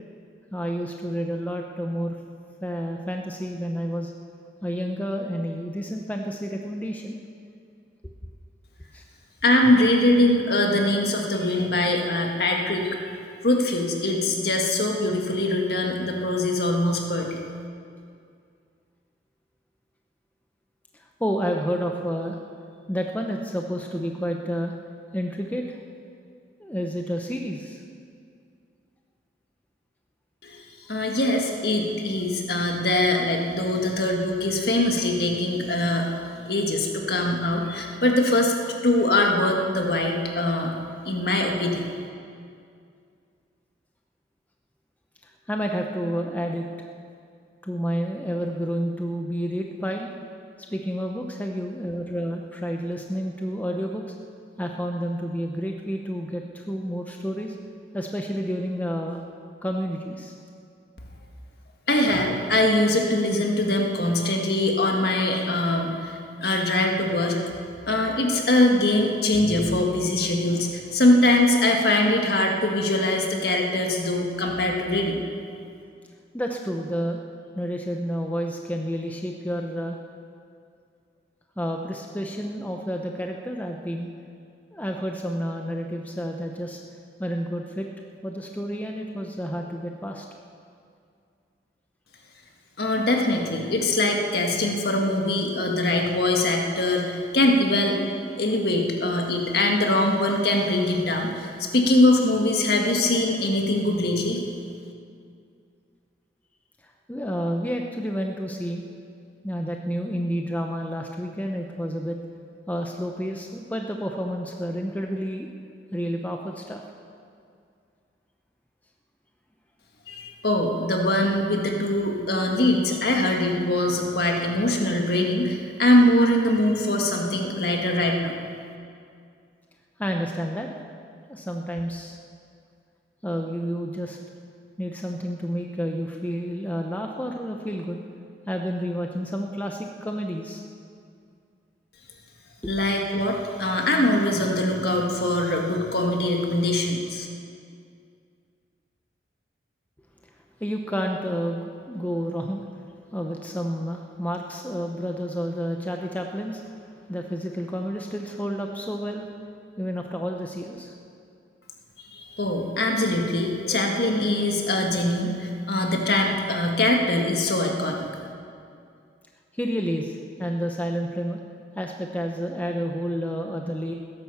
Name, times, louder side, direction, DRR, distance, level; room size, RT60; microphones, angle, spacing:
voice 1, 0.5-2.2 2.6-4.1 4.6-7.2 8.9-9.0 20.9-22.4 22.9-24.7 25.1-25.8 26.6-27.8 45.2-46.9 47.6-50.1 50.7-54.0 54.6-57.6 57.9-59.2 59.6-60.3 76.3-77.2 77.6-80.0 81.6-84.1 84.7-86.8 87.2-87.9 88.2-90.2 106.8-108.8 109.4-112.2 112.7-115.5 115.9-116.8 130.0-130.7 131.3-132.2 133.2-134.2 134.8-138.0 138.5-140.6 142.6-142.8 150.6-152.6 153.1-159.3 159.8-160.9 169.5-171.4 171.8-173.9, equal, 10° left, 2 dB, 0.8 m, -30 dB
voice 2, 9.4-13.0 13.4-17.4 30.4-30.6 30.9-36.1 36.5-38.5 38.8-40.7 41.0-41.9 61.9-67.4 67.9-75.2 92.8-98.0 98.4-104.4 120.1-128.3 142.7-147.3 162.1-168.0, left 1 dB, 60° left, 1 dB, 1.8 m, -22 dB
17.0 x 10.5 x 7.1 m, 2.3 s
head